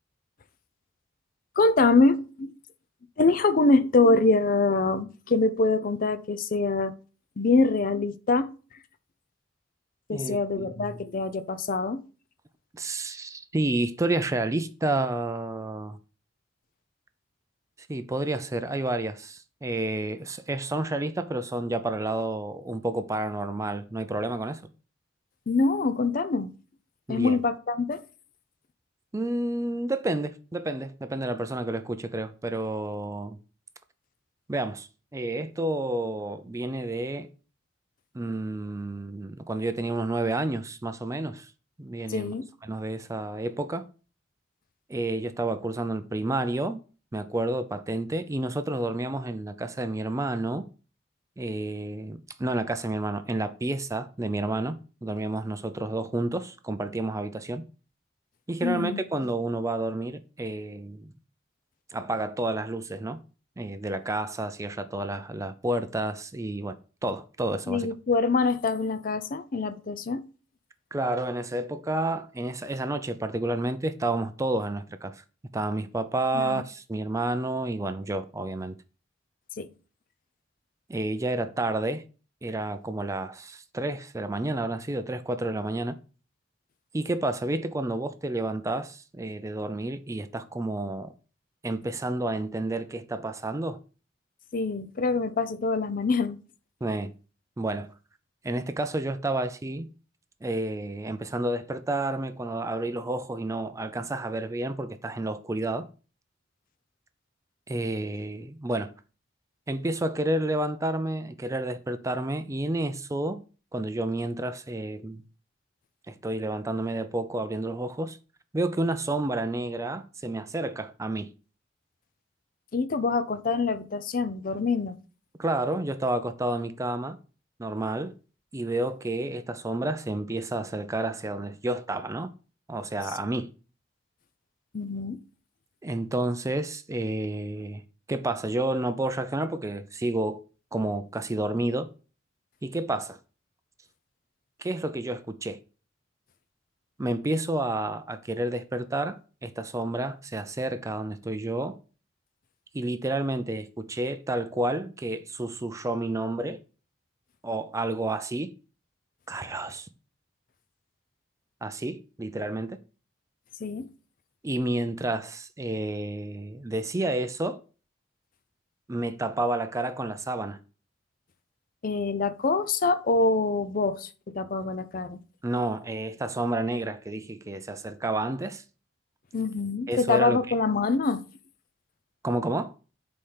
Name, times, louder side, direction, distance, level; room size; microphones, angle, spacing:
voice 1, 1.6-2.5 3.2-6.9 7.4-8.5 10.1-12.0 25.5-26.5 27.1-28.0 42.1-42.5 58.6-59.0 67.7-70.2 76.3-76.6 79.6-79.7 94.5-96.4 122.7-125.0 134.7-135.2 163.6-163.9 171.8-175.2 179.3-181.2, left 3 dB, 45° left, 0.5 m, -24 dB
voice 2, 10.1-11.0 12.7-16.0 17.8-24.6 27.1-27.4 29.1-33.4 34.5-37.3 38.1-41.5 41.8-42.3 42.6-43.9 44.9-46.8 47.1-50.7 51.4-57.6 58.5-61.1 61.9-63.2 63.6-67.9 70.9-75.2 75.5-78.7 80.9-82.0 82.4-86.0 86.9-91.2 91.6-93.8 96.8-97.1 97.6-97.9 98.4-99.9 100.4-105.9 107.7-108.9 109.7-113.4 113.7-115.2 116.1-118.2 118.5-121.3 125.4-127.2 127.6-128.1 128.5-132.3 132.7-133.5 135.8-137.8 138.1-140.4 140.7-141.9 142.6-143.2 144.6-145.6 147.0-151.8 152.7-156.6 157.4-158.5 159.3-159.9 161.6-162.8 164.4-167.6 168.9-170.6 175.4-178.6 179.9-180.4 182.2-182.7, right 2 dB, 15° right, 0.4 m, -30 dB
5.0 x 4.3 x 5.5 m
head